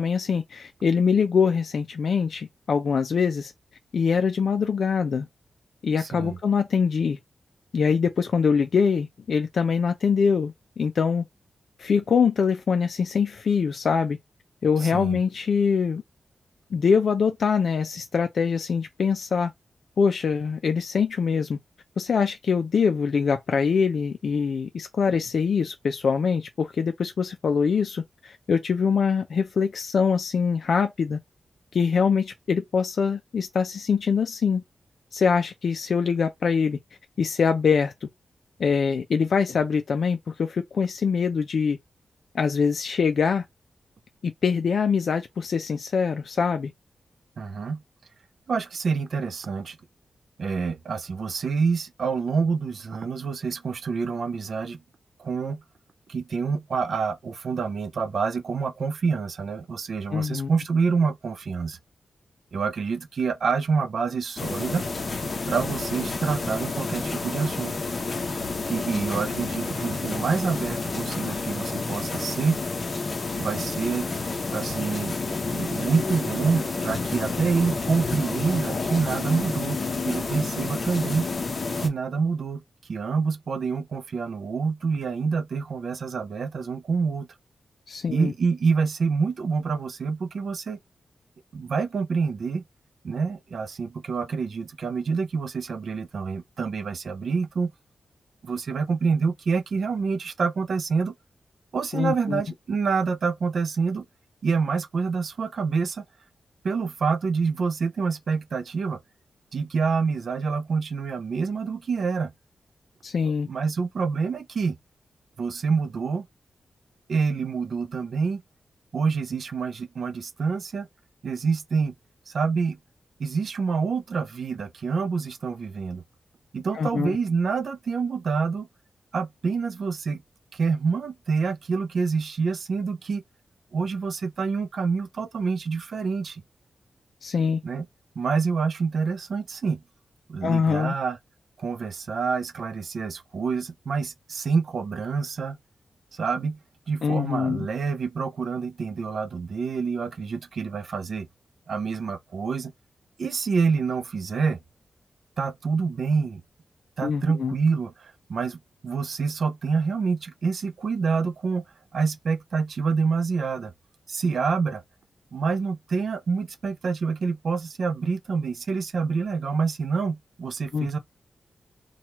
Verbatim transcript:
Também assim, ele me ligou recentemente, algumas vezes, e era de madrugada, e acabou Sim. que eu não atendi. E aí depois quando eu liguei, ele também não atendeu. Então, ficou um telefone, assim, sem fio, sabe. Eu Sim. realmente devo adotar, né, essa estratégia, assim, de pensar: "Poxa, ele sente o mesmo". Você acha que eu devo ligar para ele e esclarecer isso pessoalmente? Porque depois que você falou isso, eu tive uma reflexão, assim, rápida, que realmente ele possa estar se sentindo assim. Você acha que se eu ligar para ele e ser aberto, eh, ele vai se abrir também? Porque eu fico com esse medo de, às vezes, chegar e perder a amizade por ser sincero, sabe? Uhum. Eu acho que seria interessante, eh, assim, vocês ao longo dos anos, vocês construíram uma amizade com que tem um a a o fundamento, a base como a confiança, né, ou seja, vocês Uhum, construíram uma confiança. Eu acredito que haja uma base sólida para vocês tratarem qualquer tipo de assunto. E e eu acredito que o mais aberto possível que você possa ser, vai ser, assim, muito bom para que até ele compreenda que nada mudou, que ele perceba também que nada mudou, que ambos podem um confiar no outro e ainda ter conversas abertas um com o outro. sim. E e e vai ser muito bom para você, porque você vai compreender, né, assim, porque eu acredito que à medida que você se abrir, ele também também vai se abrir, então você vai compreender o que é que realmente está acontecendo, ou se na Uhum, verdade nada está acontecendo e é mais coisa da sua cabeça, pelo fato de você ter uma expectativa de que a amizade ela continue a mesma do que era. sim. Mas o problema é que você mudou, ele mudou também, hoje existe uma gi uma distância, existem, sabe, existe uma outra vida que ambos estão vivendo. Então Uhum, talvez nada tenha mudado, apenas você quer manter aquilo que existia, sendo que hoje você está em um caminho totalmente diferente, sim. né. Mas eu acho interessante sim, Aham, ligar, conversar, esclarecer as coisas, mas sem cobrança, sabe, de forma uhum, leve, procurando entender o lado dele, eu acredito que ele vai fazer a mesma coisa. E se ele não fizer, tá tudo bem, tá uhum, tranquilo, mas você só tenha realmente esse cuidado com a expectativa demasiada. Se abra, mas não tenha muita expectativa que ele possa se abrir também. Se ele se abrir, legal, mas se não, você fez a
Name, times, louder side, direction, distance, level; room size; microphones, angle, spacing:
voice 1, 0.0-3.5 3.9-5.3 5.8-7.2 7.7-11.2 11.8-14.2 14.6-16.0 16.7-19.5 20.0-21.6 22.0-31.2 31.7-34.6 35.1-36.8 37.2-38.1 38.6-41.8 42.3-43.4 44.2-46.7 60.1-60.5 87.9-88.3 101.9-102.4 113.0-113.5 126.7-127.2 137.2-137.6 140.4-140.9 147.0-147.7 157.0-157.5 170.7-170.9, left 6 dB, 65° left, 0.4 m, -24 dB
voice 2, 6.0-6.4 14.8-15.2 47.4-47.8 48.5-49.8 50.4-54.8 55.2-55.6 56.1-61.8 62.5-64.8 65.5-67.8 68.7-72.6 73.4-74.1 74.5-75.2 75.5-81.3 81.8-82.6 82.9-87.3 88.1-90.8 91.5-92.6 93.0-97.7 98.4-101.1 101.7-104.0 104.4-106.0 106.6-109.0 109.5-112.3 113.5-114.8 115.4-116.3 117.1-118.4 118.9-120.9 121.2-121.9 122.3-122.8 123.2-126.0 126.5-128.7 129.1-130.2 130.5-133.2 133.7-136.4 137.6-137.9 138.2-139.8 140.3-141.2 141.6-145.6 146.1-146.6 146.9-151.3 151.7-152.7 153.2-154.6 155.4-156.4 157.0-161.6 161.9-163.7 164.1-164.8 165.3-171.0, right 5 dB, 65° right, 0.4 m, -27 dB
sound 1, 64.4-81.9, left 3 dB, 45° left, 0.8 m, -30 dB
2.9 x 2.3 x 2.9 m
wide cardioid pair, 105°, 0 cm